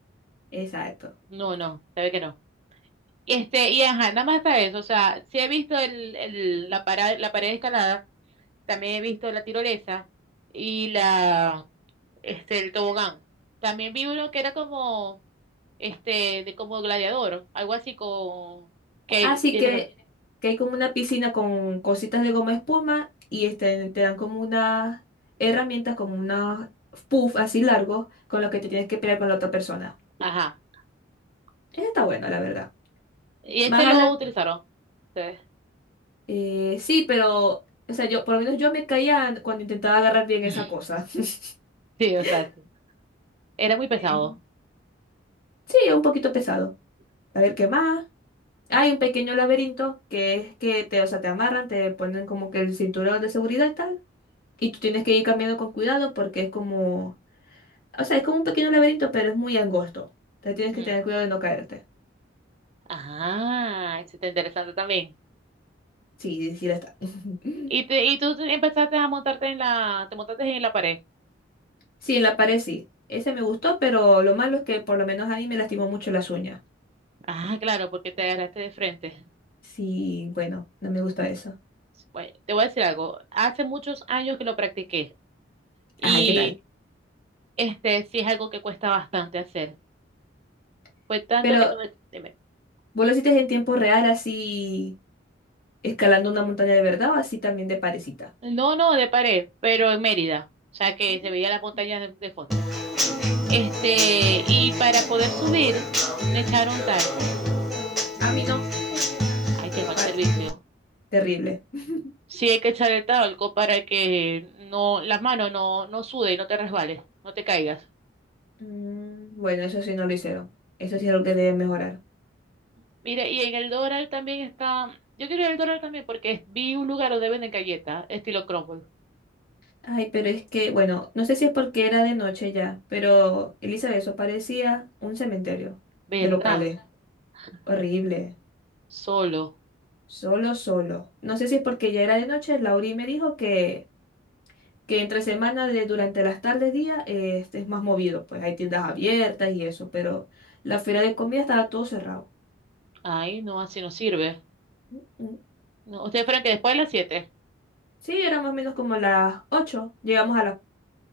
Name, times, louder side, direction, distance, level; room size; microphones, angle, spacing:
voice 1, 0.5-0.9 19.2-19.8 20.4-23.1 23.3-25.0 25.4-26.7 27.1-28.0 28.3-29.9 31.8-32.7 33.7-34.1 36.3-37.6 37.9-41.5 42.2-42.4 44.1-44.3 45.7-46.7 47.3-48.0 48.7-54.0 54.6-57.1 58.0-60.0 60.4-61.8 66.2-67.7 72.0-72.8 73.1-76.6 79.8-81.5 86.0-86.5 91.4-91.7 92.9-94.9 95.8-98.3 108.2-108.6 110.0-110.5 111.1-112.0 118.6-120.5 120.8-122.0 129.8-135.7 136.2-136.7 137.7-138.3 140.1-143.8 144.9-150.2 150.6-152.2 154.9-155.4 158.1-160.5, left 2 dB, 55° left, 2.1 m, -24 dB
voice 2, 1.3-2.3 3.3-8.0 8.7-10.0 10.5-11.6 12.2-13.2 13.6-15.2 15.8-18.6 19.1-19.8 30.2-30.5 33.4-34.6 35.2-35.4 40.4-40.6 42.0-42.5 43.6-44.3 60.7-60.9 62.9-65.1 67.7-71.0 77.3-79.2 82.1-85.1 86.0-86.5 87.6-89.7 91.1-91.4 91.7-91.9 92.1-92.3 98.4-100.4 100.7-102.6 103.5-105.9 106.3-107.3 109.5-110.5 112.3-117.0 117.4-117.8 123.0-128.8 136.1-136.6 137.3-137.5 138.9-139.5 153.0-154.4 155.9-157.2, right 4 dB, 35° right, 0.5 m, -25 dB
Human voice / Acoustic guitar / Drum, 102.5-110.5, equal, ahead, 1.1 m, -26 dB
4.2 x 2.9 x 3.0 m
head